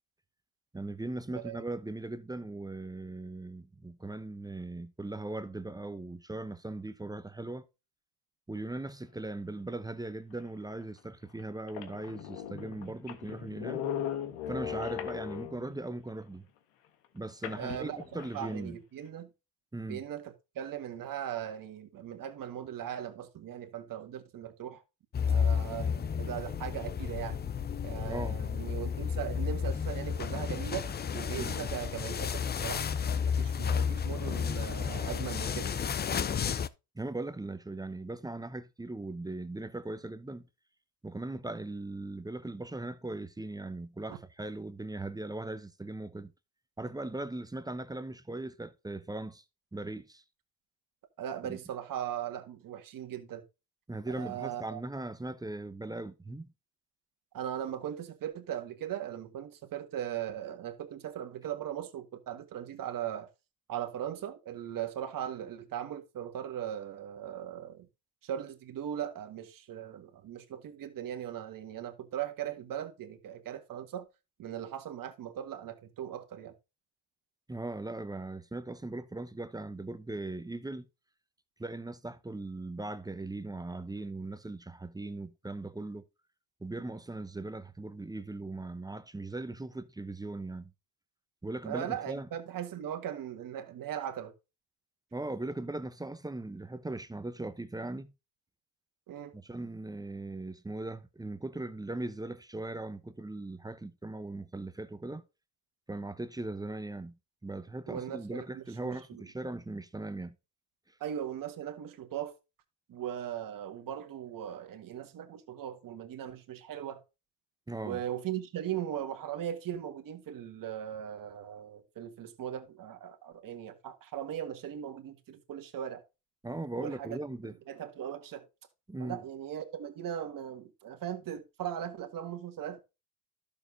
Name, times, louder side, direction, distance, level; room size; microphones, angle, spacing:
voice 1, 0.7-7.6 8.5-13.9 14.5-16.5 17.1-18.8 19.7-20.0 28.0-28.4 31.3-31.6 36.9-40.4 41.0-46.3 46.8-49.4 49.7-50.2 51.4-51.6 53.9-56.5 77.5-80.8 81.6-86.1 86.6-90.7 91.4-92.3 95.1-98.1 99.3-105.2 105.9-110.3 117.7-118.0 126.4-127.5 128.9-129.2, right 2 dB, 10° right, 0.8 m, -39 dB
sound 1, 10.7-10.8 11.4-11.5 11.7-15.8 17.4-18.5, left 9 dB, 85° left, 1.5 m, -38 dB
voice 2, 17.6-18.0 18.3-19.3 19.8-24.8 25.2-27.4 27.8-30.9 31.1-35.7 44.1-44.2 51.2-53.4 54.2-54.8 57.3-63.3 63.7-67.9 68.2-74.1 74.4-76.5 91.6-94.3 99.1-99.4 107.9-109.2 111.0-112.3 112.9-117.0 117.8-126.0 126.8-127.2 127.7-128.5 129.0-132.8, right 10 dB, 50° right, 1.8 m, -39 dB
sound 2, 25.1-36.7, left 7 dB, 25° left, 0.5 m, -32 dB
12.0 x 6.8 x 2.7 m
supercardioid pair, 95°, 42 cm